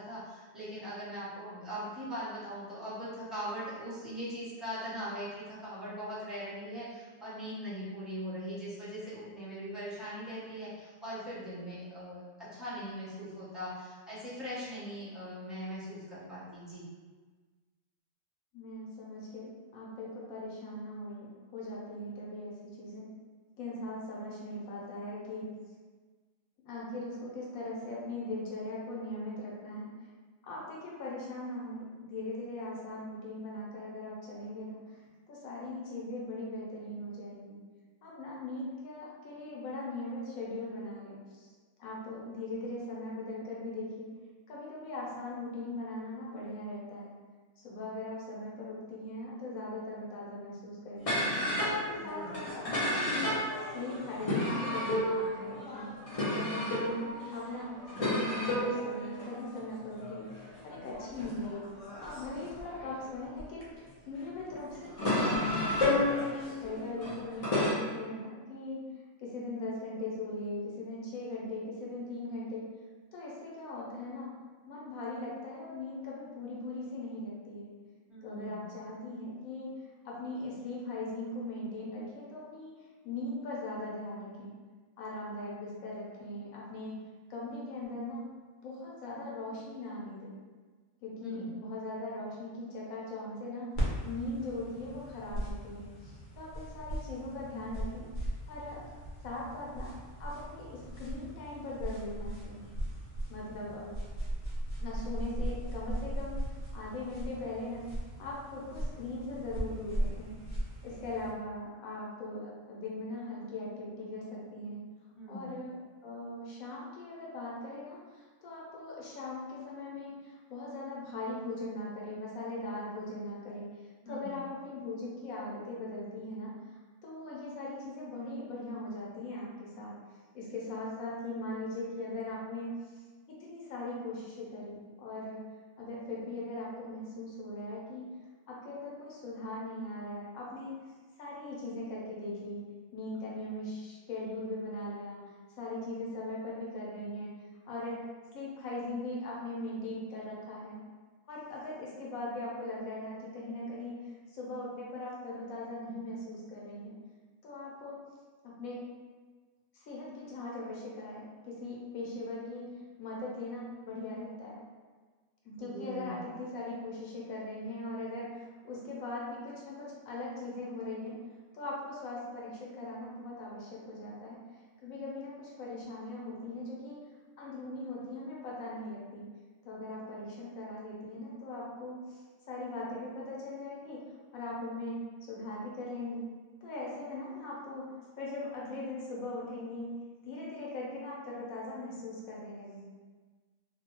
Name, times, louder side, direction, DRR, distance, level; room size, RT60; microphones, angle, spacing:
voice 1, 0.0-16.9 51.9-52.3 78.1-78.6 91.2-91.5 115.1-115.4 124.0-124.4 165.6-166.2, equal, ahead, -11 dB, 0.7 m, -41 dB
voice 2, 18.5-23.1 23.6-25.5 26.6-29.9 30.4-35.0 35.3-37.6 38.0-41.5 41.8-44.2 44.5-47.1 47.6-51.2 51.7-53.3 53.6-55.9 56.3-60.3 60.6-61.6 62.0-63.7 64.1-66.0 66.6-68.8 69.2-72.7 73.1-74.3 74.7-77.7 78.2-79.7 80.0-82.7 83.0-84.5 85.0-87.0 87.3-88.2 88.6-90.3 91.0-93.7 94.0-98.1 98.5-98.8 99.2-99.9 100.2-102.6 103.3-103.9 104.8-107.9 108.2-110.4 110.8-114.8 115.3-115.8 116.0-123.7 124.1-126.5 127.0-129.9 130.3-132.7 133.3-135.4 135.8-138.1 138.5-140.7 141.2-142.6 142.9-147.3 147.6-150.8 151.3-156.9 157.4-158.0 158.4-158.8 159.7-162.7 163.0-164.6 165.4-171.2 171.5-174.4 174.8-177.0 177.4-179.2 179.6-182.2 182.5-184.0 184.3-186.3 186.6-187.9 188.2-192.8, left 2 dB, 90° left, -4 dB, 1.2 m, -40 dB
sound 1, 51.0-63.6 64.3-67.7, left 1 dB, 40° left, 0.5 m, -32 dB
sound 2, 93.8-111.3, right 1 dB, 70° left, 1.1 m, -38 dB
2.7 x 2.2 x 2.9 m, 1.4 s
omnidirectional pair, 1.4 m